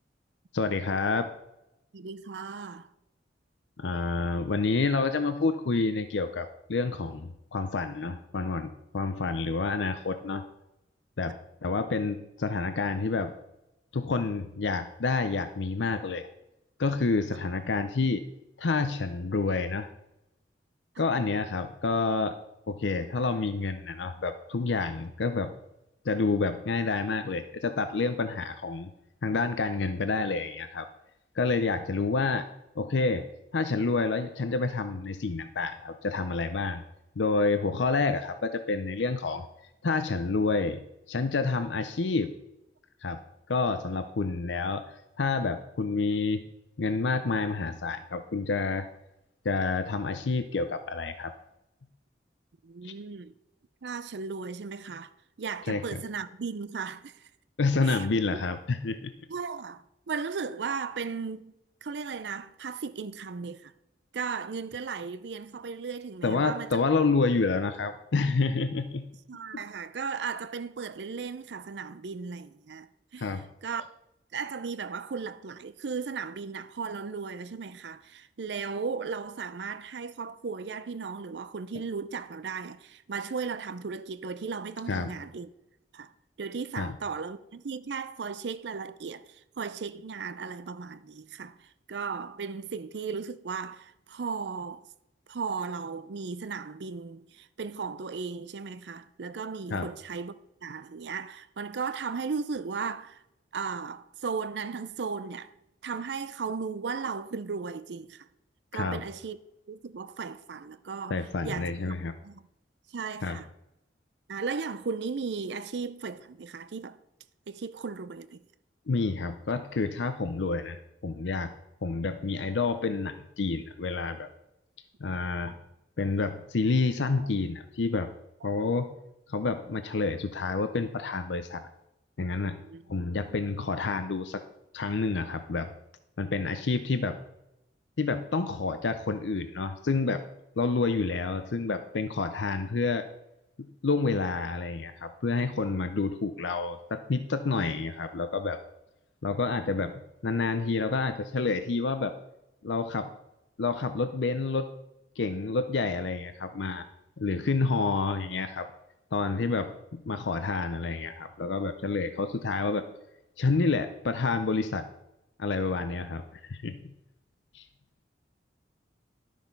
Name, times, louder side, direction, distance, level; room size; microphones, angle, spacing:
voice 1, 0.5-1.3 3.8-10.4 11.2-13.3 13.9-16.3 16.8-18.2 18.6-19.9 21.0-22.4 22.7-25.5 26.0-28.9 29.2-30.9 31.4-32.5 32.8-36.8 37.2-39.5 39.8-42.3 43.0-43.2 43.5-44.8 45.2-46.4 46.8-48.9 49.4-51.3 52.8-52.9 55.7-56.0 57.6-59.1 66.2-69.1 73.2-73.5 84.9-85.1 86.8-86.9 99.7-99.9 108.7-109.0 111.1-112.1 113.2-113.4 118.9-121.5 121.8-124.3 125.0-125.6 126.0-128.1 128.4-128.9 129.3-131.6 132.2-132.6 132.9-134.4 134.7-135.7 136.2-137.2 138.0-140.2 140.6-143.1 143.6-148.6 149.2-152.2 152.6-153.1 153.6-154.7 155.2-156.9 157.2-158.7 159.1-162.9 163.4-164.9 165.4-166.9 167.5-167.6, left 4 dB, 85° left, 0.6 m, -29 dB
voice 2, 1.9-2.9 6.4-6.5 21.0-21.1 52.6-53.3 53.8-55.1 55.4-57.3 57.8-58.4 59.3-61.5 61.8-63.7 64.1-66.8 69.3-73.3 73.6-73.8 74.3-85.5 85.9-86.1 86.4-94.9 95.3-103.2 103.5-105.5 105.8-108.3 108.7-109.4 109.7-111.9 112.2-112.5 112.9-113.5 114.3-117.0 117.5-118.4 132.6-132.8, right 5 dB, 70° right, 0.5 m, -36 dB
12.0 x 6.4 x 5.3 m
head